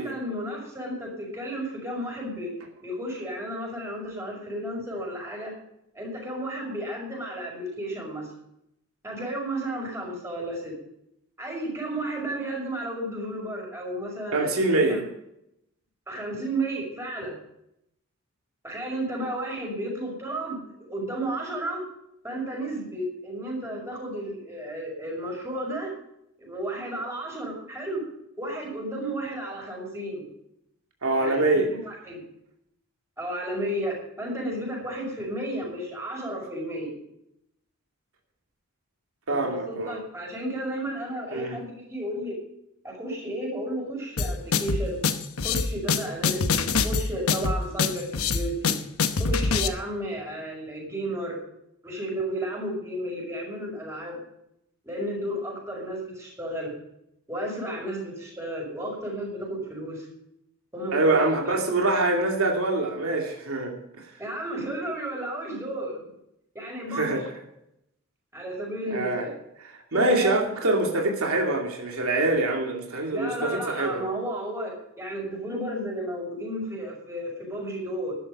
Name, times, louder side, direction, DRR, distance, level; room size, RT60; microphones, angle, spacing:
voice 1, 0.0-2.5 2.8-5.5 5.9-8.3 9.0-10.7 11.4-15.0 16.1-17.4 18.6-20.6 20.9-21.8 22.2-25.9 26.4-28.0 28.4-30.3 31.2-32.2 33.2-36.9 39.3-42.4 42.8-45.0 45.4-48.7 49.2-51.4 51.8-54.2 54.8-56.7 57.3-60.1 60.7-61.6 64.2-66.0 66.5-67.2 68.3-69.3 69.9-70.4 73.1-78.2, right 1 dB, 15° right, -1 dB, 5.8 m, -33 dB
voice 2, 14.3-15.0 31.0-31.7 39.3-40.0 41.3-41.6 60.9-64.0 66.9-67.2 68.9-69.3 69.7-74.0, right 2 dB, 85° right, 2 dB, 2.6 m, -25 dB
sound 1, 44.2-49.7, left 5 dB, 90° left, 1.0 m, -25 dB
13.0 x 11.5 x 5.4 m, 0.79 s
head